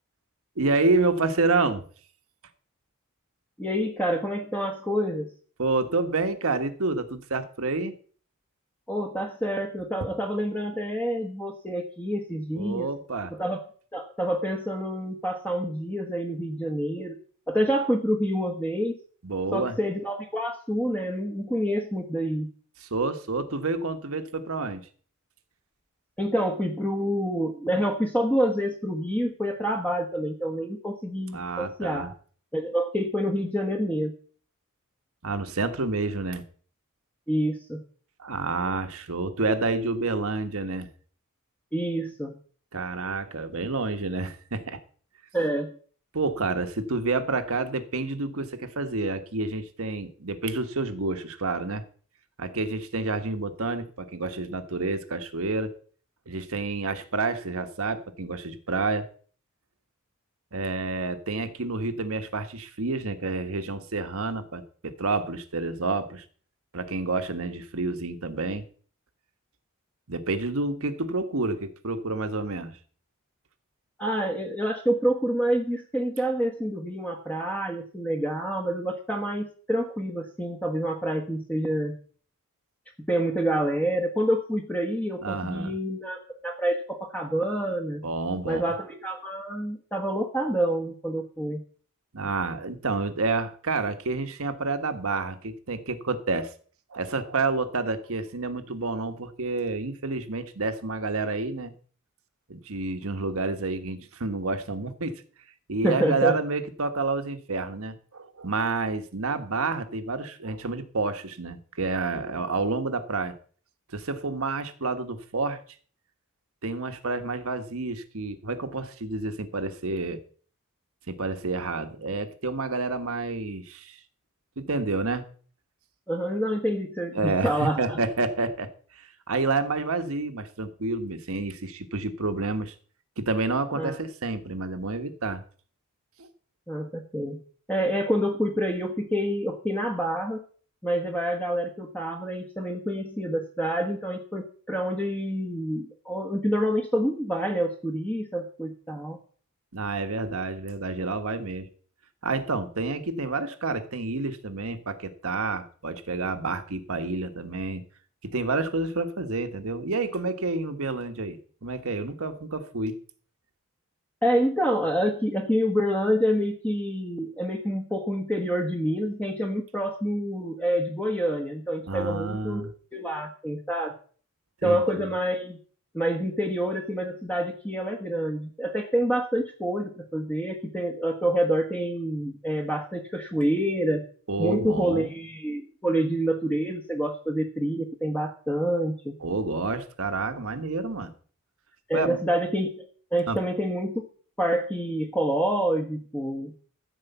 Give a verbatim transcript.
E aí, meu parceirão? E aí, cara, como é que estão as coisas? Pô, tô bem, cara. E tu? Tá tudo certo por aí? Oh, tá certo. Eu tava, eu tava lembrando até de você aqui esses dias. Opa! Eu tava, ta- tava pensando em passar uns dias aí no Rio de Janeiro. Até já fui pro Rio uma vez, só que você Boa. é de Nova Iguaçu, né? Não, não conheço muito daí. Sou, sou. Tu veio quando tu veio, tu foi pra onde? Então, eu fui pro. Na real, eu fui só duas vezes pro Rio, foi a trabalho também, então nem consegui Ah, passear. tá. Mas eu fiquei foi no Rio de Janeiro mesmo. Ah, no centro mesmo, né? Isso, Ah, show. Tu é daí de Uberlândia, né? isso. Caraca, bem longe, né? É. Pô, cara, se tu vier pra cá, depende do que você quer fazer. Aqui a gente tem, depende dos seus gostos, claro, né? Aqui a gente tem jardim botânico, para quem gosta de natureza, cachoeira. A gente tem as praias, você já sabe, para quem gosta de praia. É, tem aqui no Rio também as partes frias, né? Que é a região serrana, pra Petrópolis, Teresópolis, para quem gosta, né, de friozinho também. Depende do que que tu procura, o que que tu procura mais ou menos. Ah, eu eu acho que eu procuro mais isso que a gente já vê, assim, do Rio, uma praia, assim, legal, mas eu gosto de ficar mais tranquilo, assim, talvez uma praia que não seja, que tenha muita galera. Quando eu fui para aí, eu consegui Aham. ir na, na praia de Copacabana, Bom, mas lá bom. também tava, tava lotadão quando eu fui. Ah, então, é, cara, aqui a gente tem a Praia da Barra. O que que tem, o que que acontece? Essa praia lotada aqui assim não é muito bom não, porque infelizmente desce uma galera aí, né, de, de uns lugares aí que a gente não gosta muito, e a galera meio que toca lá os infernos, né? Mas na Barra tem vários, a gente chama de postos, né, que é a- ao longo da praia. Se você for mais pro lado do Forte, tem umas praias mais vazias que, como é que eu posso te dizer sem parecer sem parecer errado. É que tem uma galera mais. Tu entendeu, né? Aham, não entendi o que você quis falar. É. Aí lá é mais vazio, mais tranquilo, sem esses tipos de problemas, que também não acontecem Ah, sempre, mas é bom evitar. ah, tá certo. É, é, quando eu fui para aí, eu fiquei, eu fiquei na Barra, mas a galera que eu tava, né, a gente também não conhecia da cidade, então a gente foi para onde, onde normalmente todo mundo vai, né, os turistas, coisa e tal. Ah, é verdade, verdade. Geral vai mesmo. Ah, então, tem aqui, tem vários caras que tem ilhas também, Paquetá, pode pegar a barca e ir pra ilha também, que tem várias coisas para fazer, entendeu? E aí, como é que é em Uberlândia aí? Como é que é? Eu nunca, nunca fui. É, então, aqui, aqui em Uberlândia é meio que é meio que um pouco o interior de Minas, que a gente é muito próximo é, de Goiânia, então a gente pega muito Ah, de lá, assim, sabe? Então é uma coisa entendi. mais, mais interior, assim, mas a cidade aqui ela é grande. Até que tem bastante coisa para fazer. Aqui, tem, aqui ao redor tem é, bastante cachoeira, Pô, muito rolê, bom. rolê de natureza. Você gosta de fazer trilha, que tem bastante. Pô, gosto, caraca, maneiro, mano. É, na Ué, cidade aqui a gente ah, também tem muito parque ecológico.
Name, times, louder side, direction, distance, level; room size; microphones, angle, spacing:
voice 1, 0.6-1.8 5.6-7.9 12.5-13.3 19.2-19.8 22.8-24.8 31.3-32.1 35.2-36.4 38.2-40.9 42.7-44.8 46.1-51.8 52.4-55.7 56.3-59.1 60.5-66.2 66.7-68.6 70.1-72.8 85.2-85.7 88.0-88.7 92.1-96.5 96.9-101.7 102.5-105.2 105.7-113.3 113.9-115.6 116.6-120.2 121.1-124.0 124.6-125.2 127.1-132.7 133.2-135.4 136.2-136.3 149.7-151.7 152.2-157.8 158.2-163.0 171.8-172.7 174.6-175.1 184.3-185.1 189.2-191.1 191.9-192.2 193.3-193.4, right 3 dB, 65° right, 1.3 m, -29 dB
voice 2, 3.6-5.3 8.9-12.9 13.3-13.7 13.9-17.2 17.5-18.9 19.5-22.5 26.2-32.1 32.5-34.1 37.3-37.8 41.7-42.3 45.3-45.8 74.0-81.9 83.1-88.0 88.5-91.6 105.8-106.3 126.1-128.0 133.8-133.9 136.7-137.4 137.7-140.4 140.8-149.2 164.2-173.9 174.6-175.6 175.9-184.0 184.4-189.2 191.9-192.8 193.1-194.0 194.4-196.5, equal, 5° left, 1.2 m, -27 dB
14.5 x 4.9 x 8.0 m
head